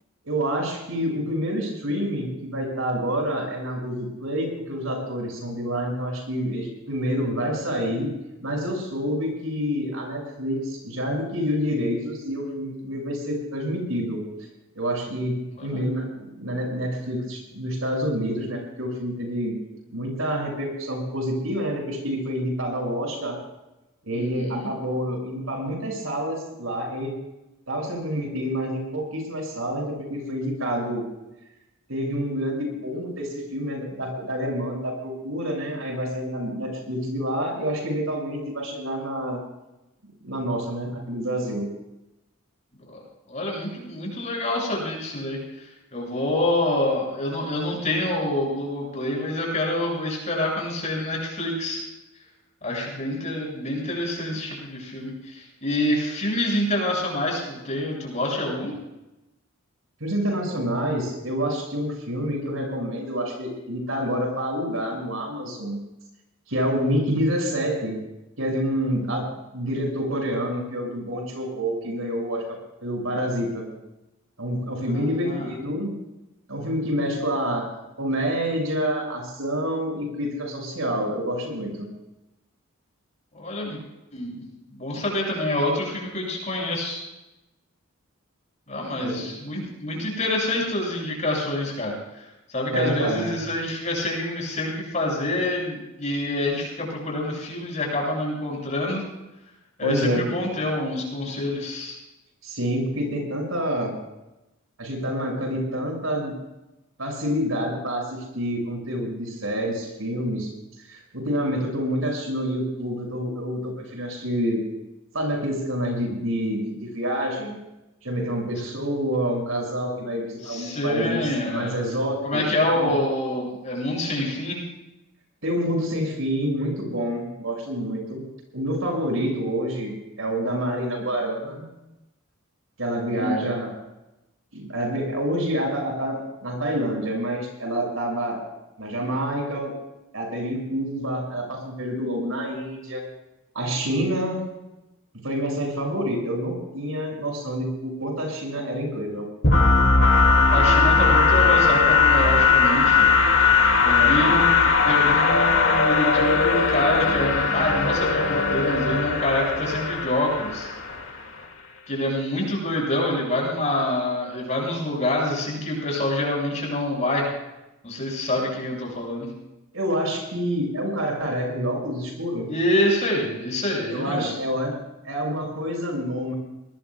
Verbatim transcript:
Eu acho que o primeiro streaming que vai estar agora é na Globoplay, porque os atores são de lá, então acho que esse primeiro vai sair. Mas eu soube que a Netflix já adquiriu direitos e o filme vai ser transmitido. Eu acho que primeiro na na Netflix dos Estados Unidos, né? Porque o filme teve muita repercussão positiva, né? Depois que ele foi indicado ao Oscar, ele acabou indo para muitas salas lá. Ele estava sendo transmitido, mas em pouquíssimas salas, depois que ele foi indicado. Teve um grande boom desse filme, né, da, da demanda, da procura, né? Aí vai sair na Netflix de lá. Eu acho que eventualmente vai chegar na, na nossa, né? Aqui no Brasil. Olha, muito, muito legal saber isso daí. Eu vou. Eu não, eu não tenho o Globoplay, mas eu quero vou esperar quando sair no Netflix. Acho bem, inter- bem interessante esse tipo de filme. E filmes internacionais que tu tem, tu gosta de algum? Filmes internacionais, eu assisti um filme que eu recomendo, eu acho que ele está agora para alugar no Amazon, que é o Mickey dezessete, que é de um a- diretor coreano, que é o do Bong Joon-ho, que ganhou o Oscar pelo Parasita. É um, é um filme bem Ah, divertido, é um filme que mescla comédia, ação e crítica social. Eu gosto muito. olha, hum, bom saber também. É outro filme que eu desconheço. Ah, mas É, muito, muito interessante as indicações, cara. Sabe que é às vezes verdade. a gente fica sem, sem o que fazer e a gente fica procurando filmes e acaba não encontrando. É Pois sempre bom é. ter uns conselhos. Sim, porque tem tanta. A gente tá marcando em tanta facilidade para assistir conteúdo de séries, filmes. Ultimamente eu estou muito assistindo no YouTube, eu tô, eu tô preferindo assistir, sabe aqueles canais de, de, de viagem? Geralmente é uma pessoa, um casal que vai visitar alguns Sim, países mais é. Como é que exóticos. é o. É Mundo Sem Fim? Tem um Mundo Sem Fim, muito bom, gosto muito. O meu favorito hoje é o da Marina Guarana, que ela Hum. viaja. É, bem- hoje ela está na Tailândia, mas ela estava na Jamaica, ela teve em Cuba, ela passou um período longo na Índia. A China foi minha série favorita. Eu não tinha noção de o quanto a China era incrível. A China está muito avançada tecnologicamente. Eu vi, eu vi no YouTube um cara que é. Ah, não vou saber o nome dele, mas ele é um cara que tá sempre de óculos. Que ele é muito doidão, ele vai numa. Ele vai nos lugares assim que o pessoal geralmente não vai. Não sei se sabe quem eu tô falando. Eu acho que é um cara careca de óculos escuros. Isso aí, isso aí, Eu ele acho, mesmo. eu, é uma coisa nome.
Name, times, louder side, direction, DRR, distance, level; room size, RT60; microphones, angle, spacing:
voice 1, 0.2-8.1 8.4-14.2 14.7-19.5 19.9-23.4 24.0-27.1 27.7-31.0 31.9-39.4 40.2-41.7 60.0-65.8 66.5-68.0 68.4-69.3 69.5-72.4 72.8-73.6 74.4-75.9 76.5-77.7 78.0-81.9 89.0-89.3 92.7-93.3 99.8-100.3 102.4-104.0 104.8-106.3 107.0-110.5 110.9-114.6 115.1-117.6 118.0-122.4 122.7-122.9 125.4-128.2 128.5-131.6 132.8-133.7 134.5-138.4 138.8-139.7 140.1-143.0 143.5-144.4 145.2-149.3 153.9-154.3 168.4-168.5 169.7-172.5 173.9-174.8 175.0-176.3, equal, 75° right, 1 dB, 6.9 m, -27 dB
voice 2, 24.1-24.7 42.9-43.0 43.3-45.6 45.9-51.8 52.6-58.8 74.9-75.5 83.3-83.8 84.1-84.4 84.7-87.0 88.7-99.0 99.8-102.0 120.4-121.8 122.2-124.6 133.1-133.4 150.5-153.1 153.8-160.7 161.9-167.3 167.8-169.3 172.5-174.4, left 1 dB, 35° left, -2 dB, 7.3 m, -26 dB
sound 1, 149.4-161.2, left 4 dB, 60° left, 2.4 m, -19 dB
24.0 x 19.5 x 2.4 m, 0.96 s
head